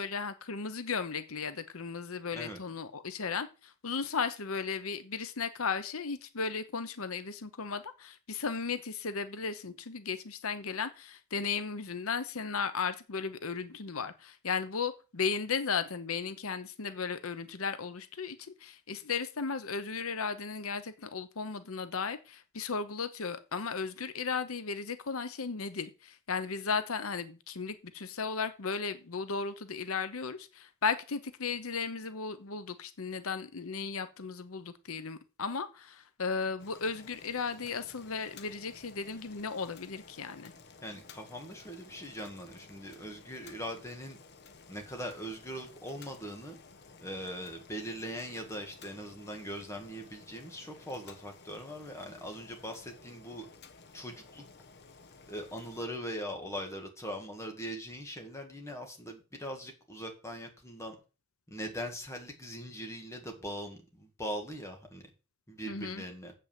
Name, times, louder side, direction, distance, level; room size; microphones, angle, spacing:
voice 1, 0.0-40.5 65.7-66.0, left 5 dB, 85° left, 0.9 m, -35 dB
Boiling, 36.6-55.8, left 4 dB, 50° left, 1.0 m, -55 dB
voice 2, 40.8-44.2 44.7-46.6 47.0-53.5 53.9-54.5 55.3-61.0 61.5-65.0 65.5-66.3, equal, 15° left, 2.1 m, -41 dB
7.8 x 5.5 x 7.6 m
head